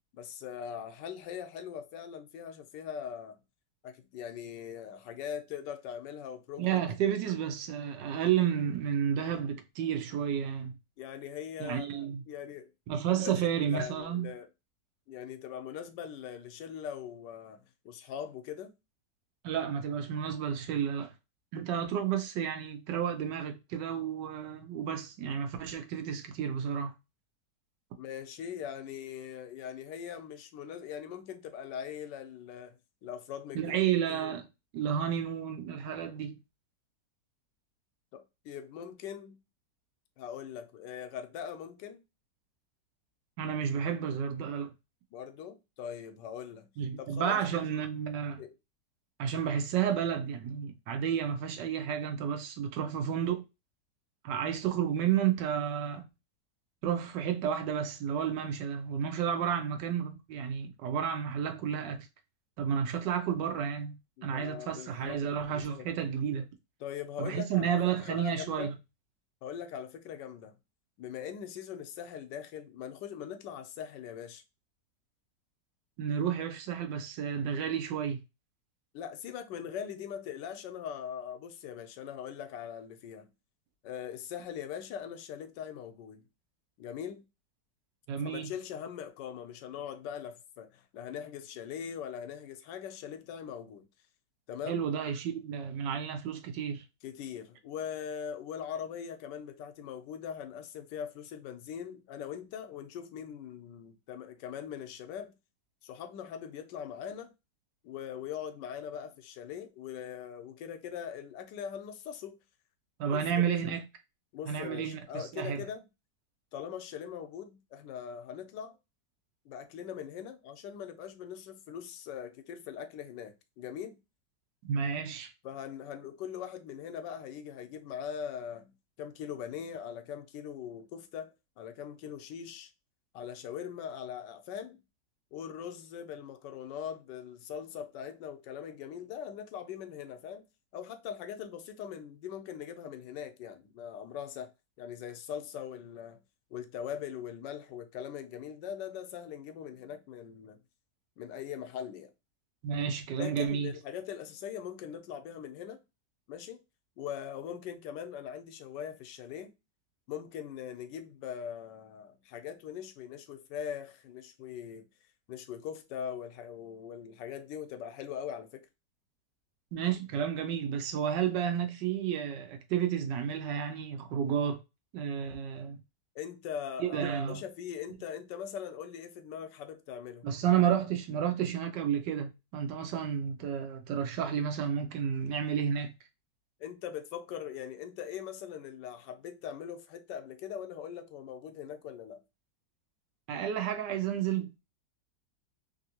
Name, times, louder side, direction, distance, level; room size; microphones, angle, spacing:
voice 1, 0.1-3.4 3.8-6.8 7.1-7.2 11.0-12.7 13.1-13.4 13.7-14.5 15.1-18.7 28.0-34.4 38.1-39.4 40.2-42.0 45.1-46.7 47.0-47.4 48.4-48.5 64.2-65.2 65.5-65.9 66.8-68.7 69.4-70.5 71.0-74.4 78.9-83.3 83.8-86.2 86.8-87.2 88.2-93.9 94.5-94.8 97.0-105.4 105.8-107.3 107.8-112.3 113.1-113.6 114.3-115.9 116.5-118.8 119.4-124.0 125.4-132.7 133.1-134.8 135.3-140.5 140.7-144.5 144.8-146.2 146.5-150.6 151.2-152.1 153.2-155.8 156.3-156.6 157.0-159.5 160.1-164.9 165.3-168.7 176.1-180.3 186.6-192.2, left 8 dB, 85° left, 1.2 m, -41 dB
voice 2, 6.6-10.7 11.6-12.2 12.9-14.3 19.4-21.1 21.5-26.9 33.5-34.4 34.7-36.4 43.4-44.7 46.8-48.4 49.2-53.4 54.2-56.0 56.8-62.1 62.6-66.5 67.2-68.7 76.0-78.2 88.1-88.5 94.7-96.8 113.0-113.8 114.5-115.6 124.6-125.3 152.6-153.7 169.7-174.6 174.9-175.8 176.8-177.4 180.2-186.0 193.3-194.6, right 8 dB, 85° right, 1.3 m, -31 dB
3.2 x 2.6 x 2.8 m
omnidirectional pair, 1.9 m